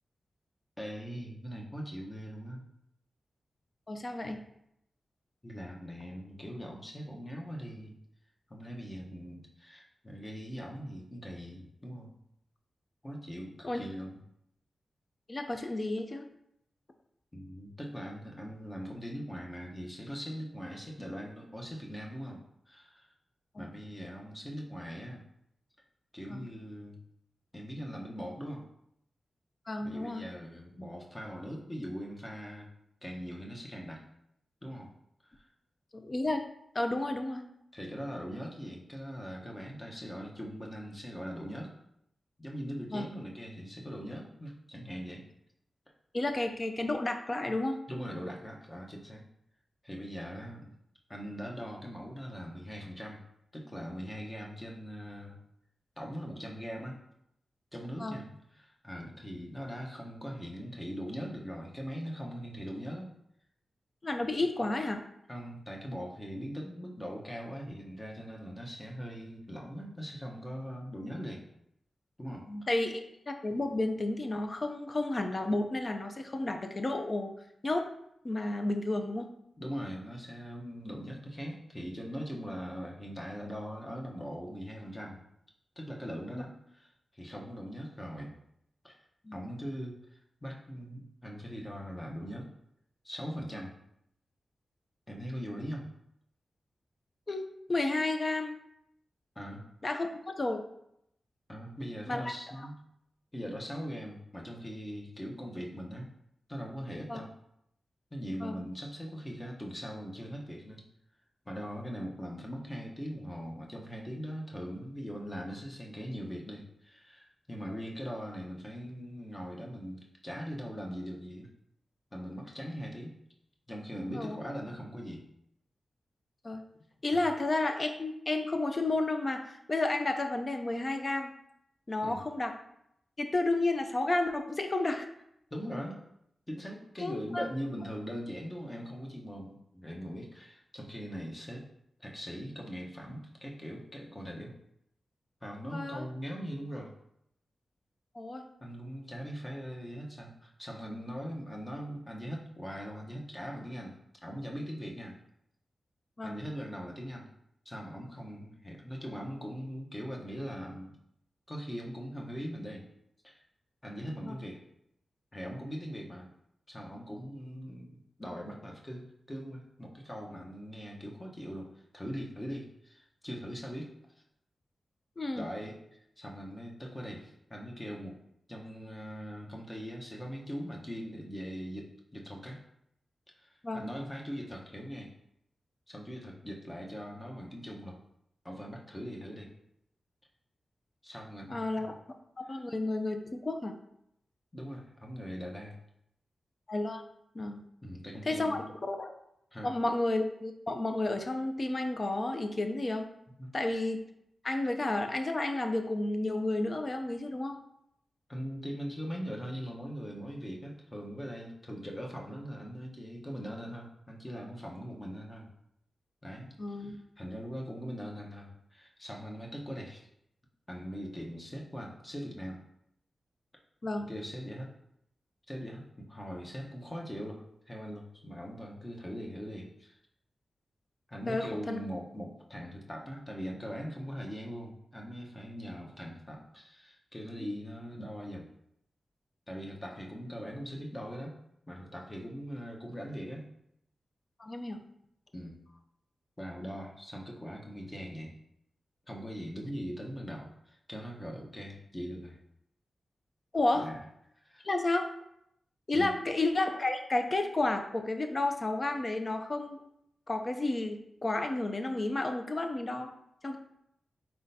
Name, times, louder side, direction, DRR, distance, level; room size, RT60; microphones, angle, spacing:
voice 1, 0.8-2.7 5.4-7.9 8.5-12.1 13.0-14.2 17.3-23.1 23.6-25.2 26.1-27.0 27.5-28.6 29.8-32.7 33.0-34.0 34.6-34.9 35.3-35.4 37.7-41.7 42.4-45.3 47.9-49.2 49.8-50.7 51.1-53.2 53.5-55.4 56.0-57.0 57.7-58.3 58.5-63.1 65.3-71.4 72.2-72.5 79.6-85.2 85.8-86.9 87.2-88.3 88.8-88.9 89.3-90.0 90.4-92.5 93.0-93.8 95.1-95.9 99.4-99.6 101.5-102.8 103.3-106.1 106.5-107.3 108.1-110.8 111.5-121.5 122.1-123.1 123.7-125.3 127.1-127.2 132.0-132.2 135.5-136.0 136.5-141.7 142.0-144.5 145.4-146.9 148.6-153.9 154.2-155.2 156.2-157.3 157.6-161.0 161.5-162.8 163.2-163.4 163.8-164.6 165.3-166.3 166.7-173.9 175.3-175.8 176.2-178.2 178.5-182.6 183.4-185.1 185.9-188.0 188.4-189.5 191.0-191.9 192.5-192.6 194.5-195.8 197.8-198.7 199.5-199.7 203.4-203.5 208.3-215.5 216.2-220.1 220.7-222.6 224.1-224.7 225.5-230.0 231.1-238.5 239.5-241.4 241.7-243.5 245.3-245.6 246.4-248.3 249.1-252.4 253.7-254.0 254.4-254.6 255.9-256.1, equal, 20° left, -1 dB, 0.9 m, -41 dB
voice 2, 3.9-4.4 13.6-13.9 15.3-16.3 23.5-23.7 26.3-26.5 29.7-30.3 35.9-36.4 36.7-37.4 42.9-43.1 46.1-47.8 58.0-58.2 64.0-65.0 72.5-77.3 77.6-77.9 78.2-79.3 86.4-86.5 89.2-89.4 97.3-97.4 97.7-98.5 99.8-100.6 102.1-102.7 107.1-107.2 108.4-108.6 117.7-117.8 124.1-124.4 126.4-126.6 127.0-131.3 131.9-132.5 133.2-135.1 137.0-137.5 145.7-146.1 148.1-148.5 156.2-156.4 164.2-164.4 175.2-175.5 183.6-183.8 191.5-191.9 192.5-193.8 196.7-197.0 197.3-197.6 198.3-199.1 199.6-203.1 203.5-204.0 204.4-207.6 216.6-217.0 223.8-224.1 231.3-231.8 237.4-237.5 244.4-244.8 253.5-253.9 254.6-255.0 255.9-259.8 260.3-263.1 263.4-263.6, left 2 dB, 40° left, 6 dB, 0.5 m, -31 dB
4.3 x 3.7 x 2.7 m, 0.76 s
cardioid pair, 75°, 0 cm